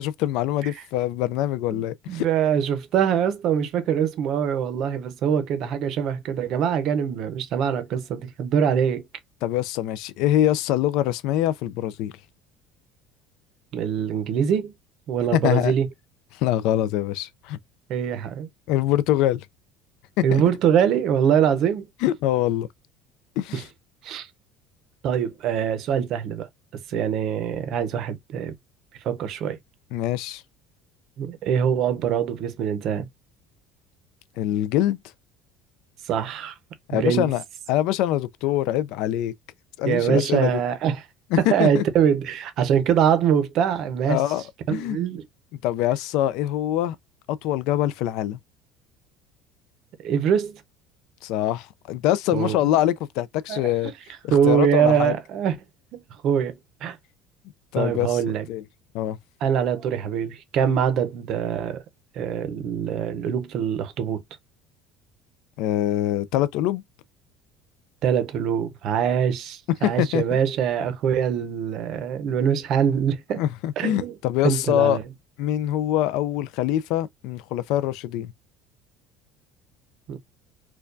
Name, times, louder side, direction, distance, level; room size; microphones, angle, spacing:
voice 1, 0.0-2.3 9.4-12.1 15.3-15.7 16.3-17.6 18.7-19.4 20.3-20.4 22.0-22.7 23.4-23.7 26.9-27.0 29.9-30.4 34.4-35.0 36.9-37.4 37.7-39.3 39.8-40.5 41.3-41.8 44.1-44.4 44.7-45.0 45.6-47.0 47.3-48.4 51.2-53.9 54.2-55.1 57.7-58.2 58.5-58.6 58.9-59.2 65.6-66.8 69.8-70.2 73.4-75.0 75.4-78.3, left 13 dB, 60° left, 0.3 m, -24 dB
voice 2, 2.1-9.0 13.7-14.7 15.1-15.9 17.9-18.5 20.2-21.9 23.5-23.6 24.0-24.3 25.0-26.5 26.7-28.5 29.0-29.6 31.2-33.1 36.1-36.5 36.9-37.3 39.8-41.0 41.4-44.2 44.7-45.2 50.0-50.6 52.3-52.6 53.5-53.6 54.3-55.6 56.2-56.5 56.8-57.0 57.8-58.5 59.4-61.8 62.2-64.2 68.0-73.4 73.8-74.1 74.4-75.0 80.1-80.2, right 8 dB, 40° right, 0.6 m, -23 dB
4.4 x 2.2 x 2.6 m
cardioid pair, 180°, 0 cm